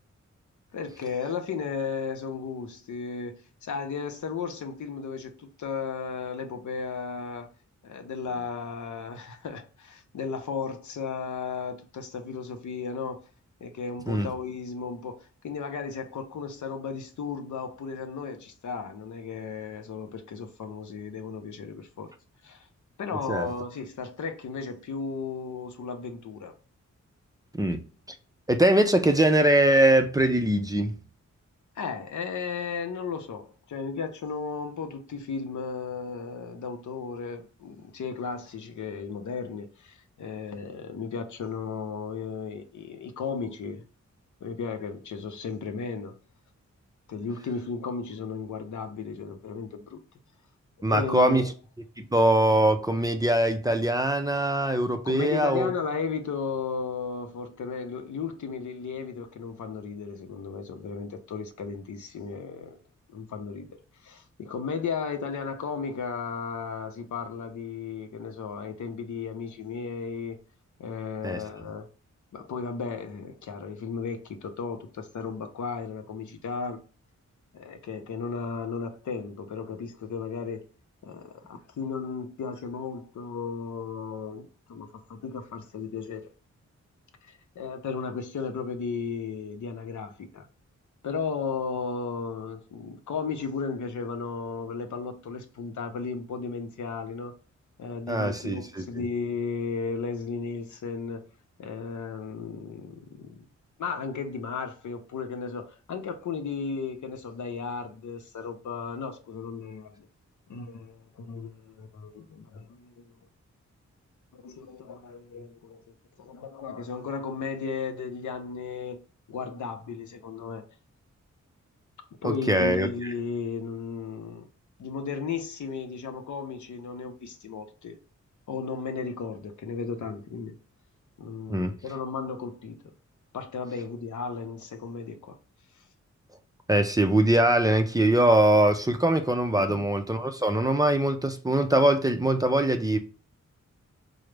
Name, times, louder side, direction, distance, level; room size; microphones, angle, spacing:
voice 1, 0.7-7.5 7.8-13.2 13.6-22.1 22.4-22.7 23.0-26.5 31.8-43.8 44.4-46.2 47.1-50.0 50.8-51.5 55.0-62.8 63.1-63.8 64.0-70.4 70.8-71.9 72.3-76.8 77.5-80.6 81.0-86.3 87.2-90.5 91.0-97.3 97.8-101.3 101.6-103.4 103.8-110.1 110.5-113.1 114.4-115.8 116.2-119.0 119.3-120.6 122.2-124.5 124.8-128.0 128.5-130.5 131.2-132.8 133.3-135.4 139.7-139.8, left 5 dB, 80° left, 0.7 m, -35 dB
voice 2, 28.5-31.0 50.8-51.5 52.0-55.7 71.2-71.4 98.1-98.8 122.2-123.1 131.5-131.7 136.7-143.0, right 1 dB, 15° right, 0.4 m, -22 dB
4.8 x 2.1 x 3.2 m
wide cardioid pair, 90°, 30 cm